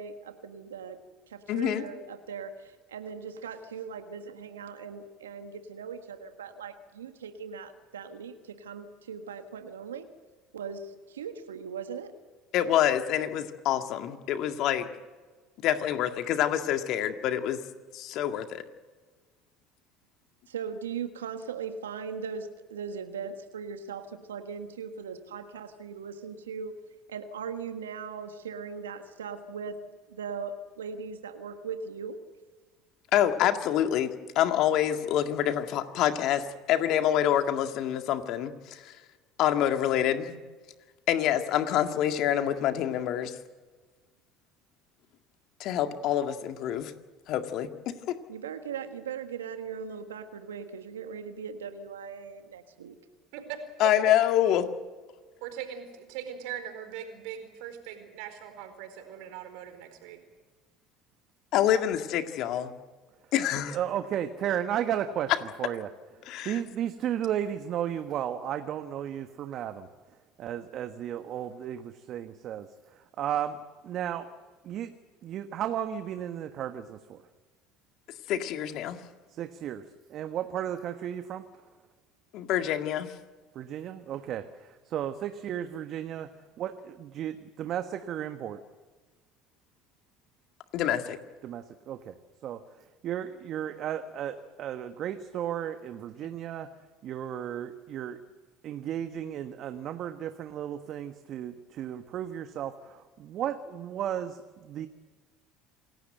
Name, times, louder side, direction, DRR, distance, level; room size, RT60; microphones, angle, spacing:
voice 1, 0.0-10.1 10.5-12.1 20.5-26.7 27.1-29.8 30.1-32.2 48.3-53.0, right 6 dB, 85° right, 8 dB, 1.5 m, -39 dB
voice 2, 1.5-1.8 12.5-14.9 15.6-17.6 17.9-18.6 33.1-38.9 39.4-40.4 41.1-43.3 45.6-46.9 47.3-48.2 53.8-54.7 61.5-62.7 63.3-63.8 66.3-66.6 78.3-79.0 82.3-83.1 90.7-91.2, left 11 dB, 60° left, 7 dB, 2.0 m, -26 dB
voice 3, 53.3-53.6 55.4-60.2, right 9 dB, 70° right, 8 dB, 4.5 m, -40 dB
voice 4, 63.7-65.9 66.4-69.9 70.4-74.3 74.6-74.9 75.2-77.2 79.3-79.8 80.1-81.5 83.5-86.3 86.6-88.6 91.4-92.2 92.4-92.6 93.0-96.7 97.0-98.2 98.6-104.9, right 10 dB, 50° right, 9 dB, 1.3 m, -34 dB
27.5 x 18.0 x 7.9 m, 1.4 s
hypercardioid pair, 70°, 0 cm